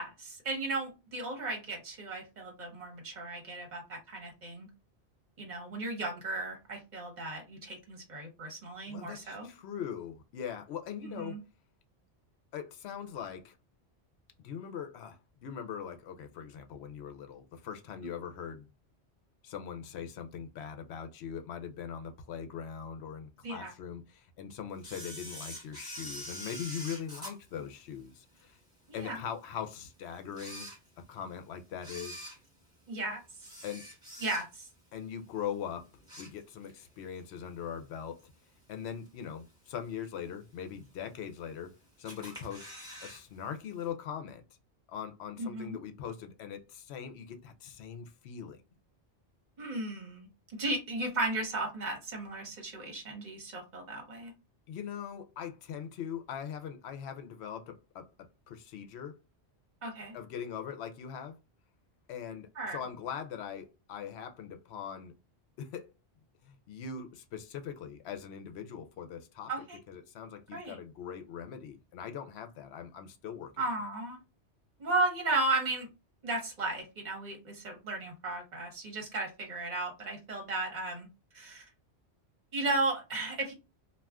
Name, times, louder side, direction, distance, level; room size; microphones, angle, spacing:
voice 1, 0.0-4.7 5.4-9.5 11.0-11.4 23.4-23.7 28.9-29.2 32.9-33.2 34.2-34.7 45.4-45.8 49.6-54.3 59.8-60.2 62.5-62.8 69.5-69.8 70.5-70.8 73.6-74.2 74.8-75.9 76.2-81.1 81.3-81.6 82.5-83.5, right 2 dB, 40° right, 1.0 m, -35 dB
voice 2, 8.9-11.4 12.5-13.6 14.4-18.7 19.4-28.6 28.9-30.7 31.0-32.3 33.6-33.9 34.9-35.9 36.2-38.2 38.7-41.7 42.0-44.4 44.9-48.6 54.7-59.2 60.1-61.4 62.1-65.1 65.6-65.9 66.4-69.5 69.9-73.5, left 8 dB, 75° left, 0.8 m, -41 dB
Camera, 24.8-28.4 28.9-29.0 29.7-29.8 30.3-31.3 31.8-34.8 35.1-35.4 35.8-36.8 37.2-37.3 38.2-38.3 38.9-39.3 39.7-39.8 40.0-40.1 40.2-40.3 41.1-41.6 42.1-43.2 43.5-43.6 43.8-43.9, equal, 5° right, 1.1 m, -45 dB
2.4 x 2.4 x 3.4 m
omnidirectional pair, 1.1 m